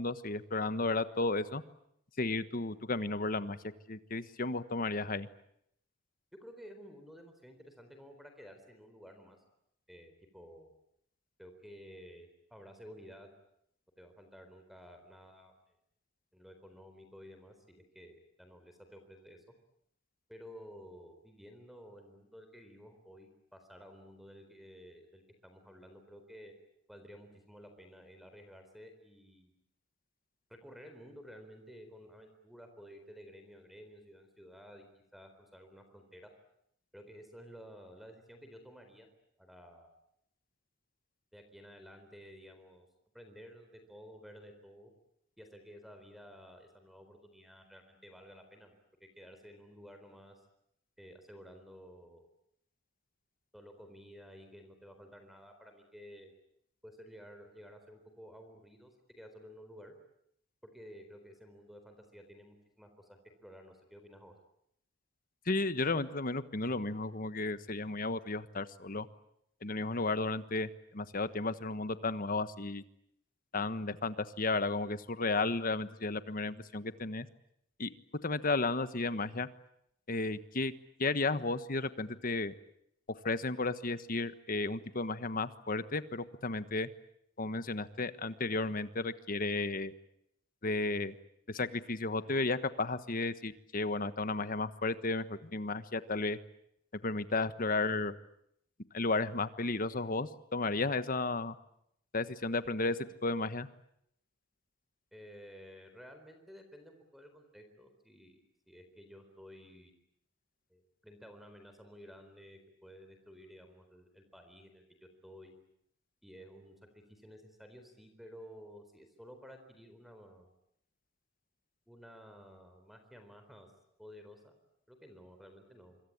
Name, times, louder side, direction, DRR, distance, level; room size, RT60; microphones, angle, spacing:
voice 1, 0.0-1.6 2.2-3.6 3.9-5.3 65.5-69.1 69.6-72.8 73.5-77.3 77.8-77.9 78.2-79.5 80.1-80.7 81.0-82.5 83.2-86.9 87.4-89.9 90.6-91.1 91.5-96.4 97.0-98.1 98.9-101.5 102.1-103.7, left 3 dB, 45° left, 12 dB, 1.4 m, -33 dB
voice 2, 6.3-9.4 9.9-10.7 11.4-13.3 14.0-15.5 16.3-19.4 20.3-26.5 26.9-29.5 30.5-34.8 35.1-36.3 36.9-39.1 39.4-39.9 41.3-42.9 43.1-44.9 45.4-50.5 51.0-52.3 53.5-56.3 56.8-60.0 60.6-64.3 105.1-109.9 110.7-115.5 116.2-120.5 121.9-123.7 124.0-124.6 124.9-126.0, equal, ahead, 7 dB, 4.1 m, -53 dB
25.5 x 25.0 x 8.7 m, 0.74 s
head